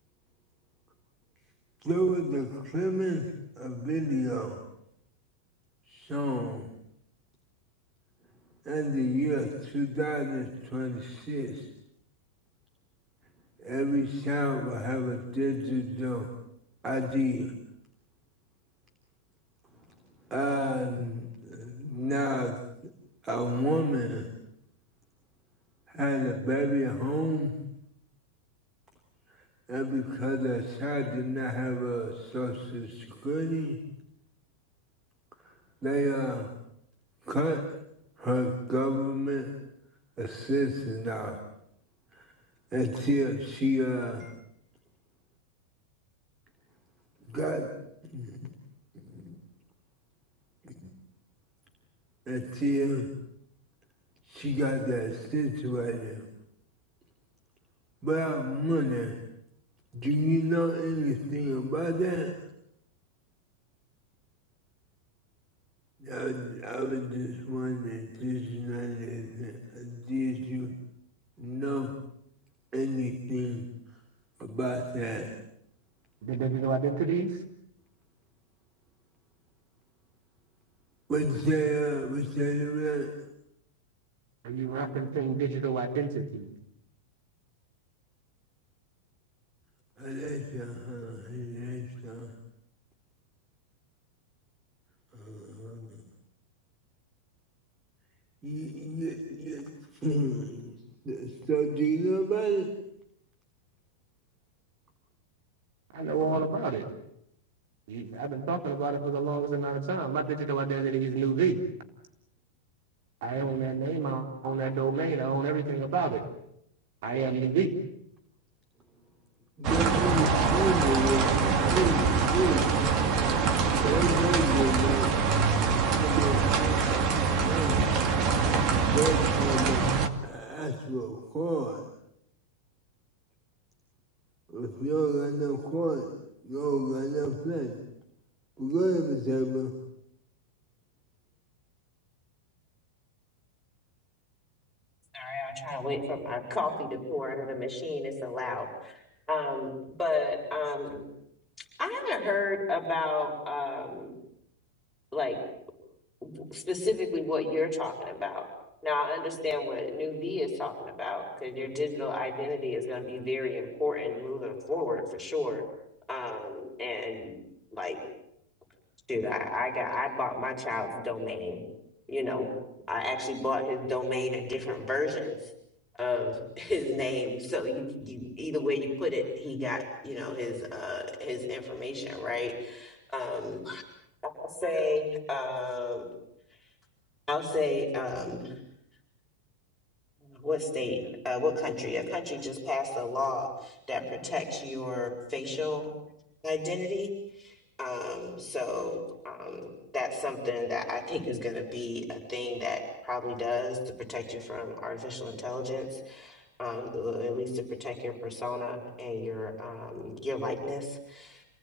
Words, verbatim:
There was a Clemens a video shown in the year two thousand twenty-six. Every child will have a digital I D. Uh, now, a woman had a baby at home, and because her child did not have a social security, they uh, cut her government assistance out until she uh, got, until she got that situated. But I'm wondering, do you know anything about that? I was, I was just wondering, did you know anything? Did you know anything about that? The digital identities? What's that, uh, what's that about? Are you referencing digital identity? I like that, huh? I like that. Uh, you, you, you, so do you know about it? I know all about it. I've been talking about it for the longest amount of time. My digital identity is New V. I own that name, I own that domain, I own everything about it. I am New V. Actual cord. If you don't got no cord, you don't got no flesh. We're going to the table. Sorry, I'm trying to wait for my coffee to pour into the machine. It's so loud. Um, but um, I haven't heard about um, like specifically what you're talking about. Now I understand what New V is talking about, because your digital identity is going to be very important moving forward for sure. Um, and like, dude, I, I got I bought my child's domain. You know, I actually bought his domain in different versions of his name. So you, you either way you put it, he got, you know, his uh his information, right? Um I'll say um I'll say um what state, uh what country? A country just passed a law that protects your facial identity. Um, so um, that's something that I think is going to be a thing that probably does to protect you from artificial intelligence, um, at least to protect your persona and your um, your likeness.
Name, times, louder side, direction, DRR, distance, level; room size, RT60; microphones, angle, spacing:
voice 1, 1.8-3.3 3.6-4.6 5.9-6.7 8.7-11.7 13.6-16.3 16.8-17.5 20.3-22.6 23.2-24.3 25.9-27.6 29.7-33.8 35.8-36.5 37.3-37.6 38.2-39.5 40.2-41.4 42.2-42.3 42.7-44.3 47.3-47.7 48.0-48.4 49.0-49.3 50.6-50.7 52.3-53.1 54.3-56.3 58.0-59.2 59.9-62.3 66.0-70.7 71.4-71.9 72.7-73.7 74.4-75.4 81.1-83.1 90.0-92.3 95.1-95.9 98.4-99.7 100.0-100.7 101.0-102.7 119.6-122.7 123.9-125.1 125.7-127.9 128.9-129.9 130.2-131.9 134.5-136.1 136.4-137.8 138.6-139.7, right 1 dB, 15° right, 6 dB, 3.5 m, -30 dB
voice 2, 76.2-77.4 84.4-86.5 105.9-106.8 107.9-111.6 113.2-116.2 117.0-117.7, right 5 dB, 60° right, 6 dB, 3.8 m, -29 dB
sound 1, 119.6-130.1, right 5 dB, 35° right, 2.3 m, -25 dB
voice 3, 145.1-149.0 149.3-151.1 151.8-154.1 155.1-155.4 156.2-158.5 158.8-165.6 166.1-167.3 167.7-168.0 169.1-171.6 172.1-172.5 172.9-175.5 176.0-183.8 184.2-186.1 187.3-188.6 190.2-195.9 196.4-197.1 197.4-199.0 199.2-211.4, left 2 dB, ahead, 3 dB, 7.9 m, -32 dB
29.0 x 19.5 x 9.5 m, 0.74 s
supercardioid pair, 155°, 0 cm